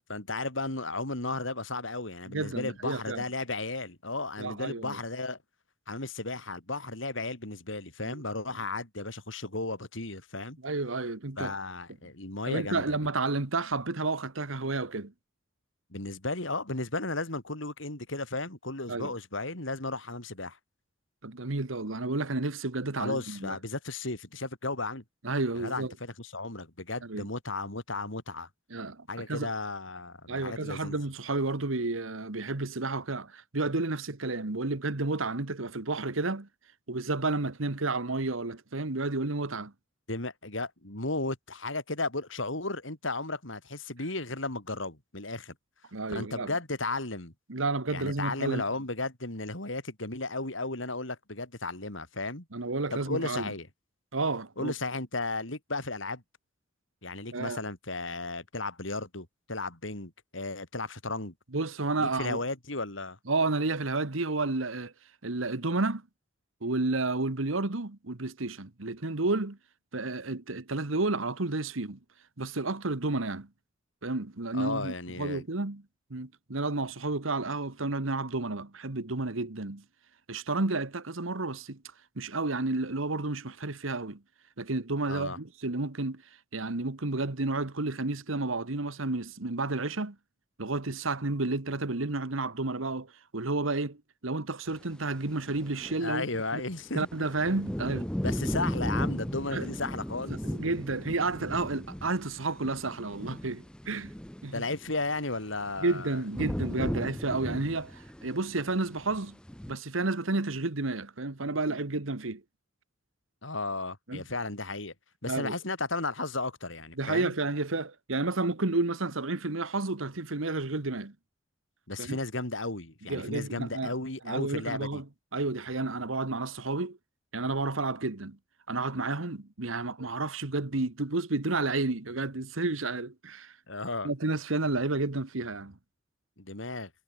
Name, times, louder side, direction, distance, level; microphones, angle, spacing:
voice 1, 0.1-5.4 5.9-10.6 11.4-13.0 15.9-20.6 23.0-25.0 25.6-28.5 29.1-31.0 40.1-45.5 46.1-47.3 47.9-52.4 52.9-53.7 54.6-56.2 57.0-61.3 62.0-63.2 74.5-75.4 85.1-85.4 96.0-97.3 98.2-100.4 104.5-106.2 113.4-114.9 115.2-117.3 121.9-125.0 133.7-134.1 136.4-136.9, left 2 dB, 75° left, 4.8 m, -34 dB
voice 2, 2.3-3.2 4.4-5.0 8.0-8.2 10.6-11.5 12.4-15.1 18.9-19.1 21.2-23.6 25.2-25.9 27.0-27.3 28.7-29.5 30.3-36.5 36.9-39.7 45.9-46.5 47.5-48.6 52.5-53.5 54.1-54.7 57.3-57.6 61.5-62.4 63.3-64.9 65.2-66.0 66.6-69.6 69.9-72.0 72.4-73.5 74.0-75.8 76.1-79.8 80.3-81.8 82.2-84.2 84.6-86.2 86.5-90.2 90.6-93.1 93.3-96.6 96.9-98.1 99.5-99.7 100.3-104.1 104.4-104.6 105.8-109.4 109.7-112.4 114.1-114.2 115.3-115.5 117.0-121.1 122.0-122.2 123.1-123.9 124.2-125.0 125.3-127.0 127.3-128.4 128.7-133.5 134.0-135.8, right 3 dB, 90° right, 1.6 m, -31 dB
sound 1, 94.7-94.8 95.1-96.1 96.6-105.1 105.5-109.7, equal, 5° left, 0.7 m, -36 dB
head